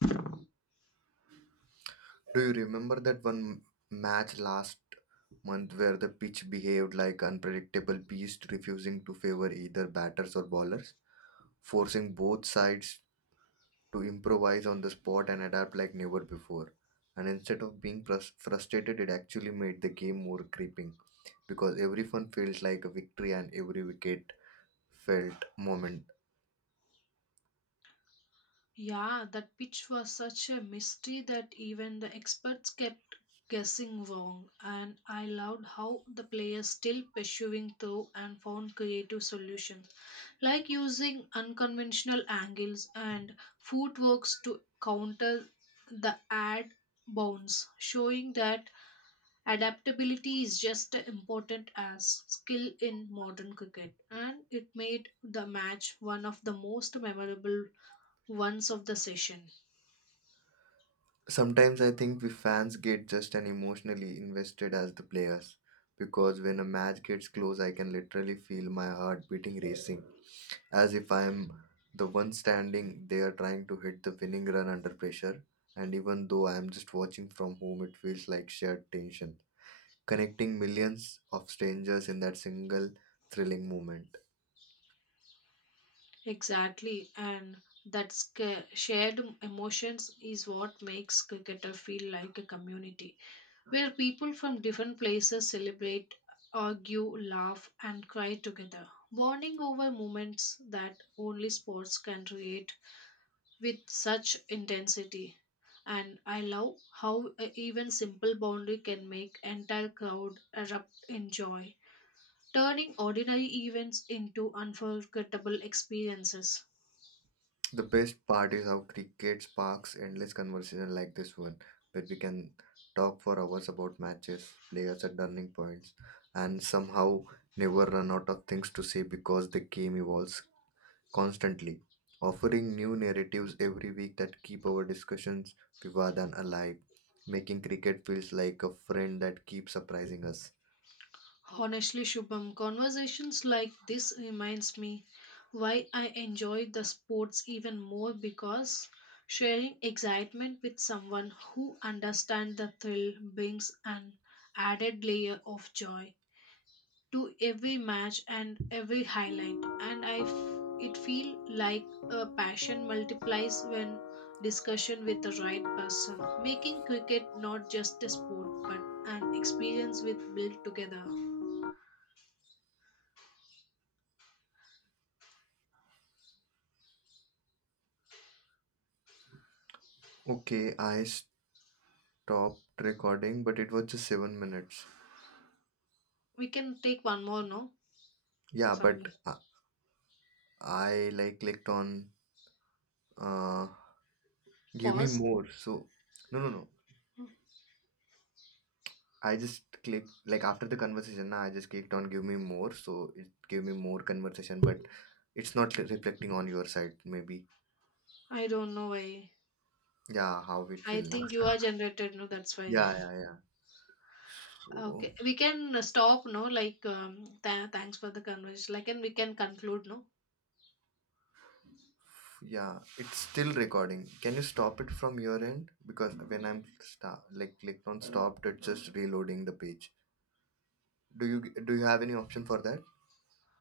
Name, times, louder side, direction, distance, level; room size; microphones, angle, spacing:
voice 1, 0.0-0.4 28.8-29.4 29.7-32.9 33.5-45.5 45.9-46.7 47.1-49.0 49.5-57.9 58.3-59.6 86.2-87.6 87.8-96.0 96.5-100.9 101.2-103.1 103.6-105.3 105.7-112.3 112.5-116.6 117.0-117.1 122.8-122.9 124.3-124.7 141.1-156.1 156.4-156.5 157.1-159.5 159.8-161.8 162.1-171.2 173.2-173.6 175.2-175.3 178.1-178.3 179.1-179.2 180.0-180.2 185.2-185.3 186.4-187.7 188.8-189.1 194.7-195.2 197.2-197.3 198.4-198.5 198.8-198.9 208.1-209.3 210.8-212.9 213.7-213.8 214.1-220.0, left 1 dB, 70° left, 0.9 m, -36 dB
voice 2, 1.9-3.6 3.9-4.7 5.4-10.9 11.7-13.0 13.9-16.7 17.2-20.9 21.5-24.2 25.1-26.0 61.3-65.5 66.0-71.6 71.9-75.4 75.8-79.3 79.6-79.8 80.1-82.9 83.3-84.0 117.7-122.5 123.0-130.4 131.1-131.8 132.2-135.4 135.8-136.7 137.3-140.5 180.3-181.2 182.3-182.5 182.8-185.4 188.5-189.0 189.3-189.4 190.6-192.0 193.2-193.9 194.7-195.8 196.3-196.6 199.2-199.6 199.8-205.1 205.4-207.4 210.1-211.5 212.7-213.4 214.3-215.0 221.7-221.8 222.2-229.7 231.1-232.8, right 4 dB, 75° right, 0.5 m, -33 dB
sound 1, 159.3-171.7, left 7 dB, 90° left, 0.3 m, -39 dB
5.7 x 2.4 x 2.3 m
head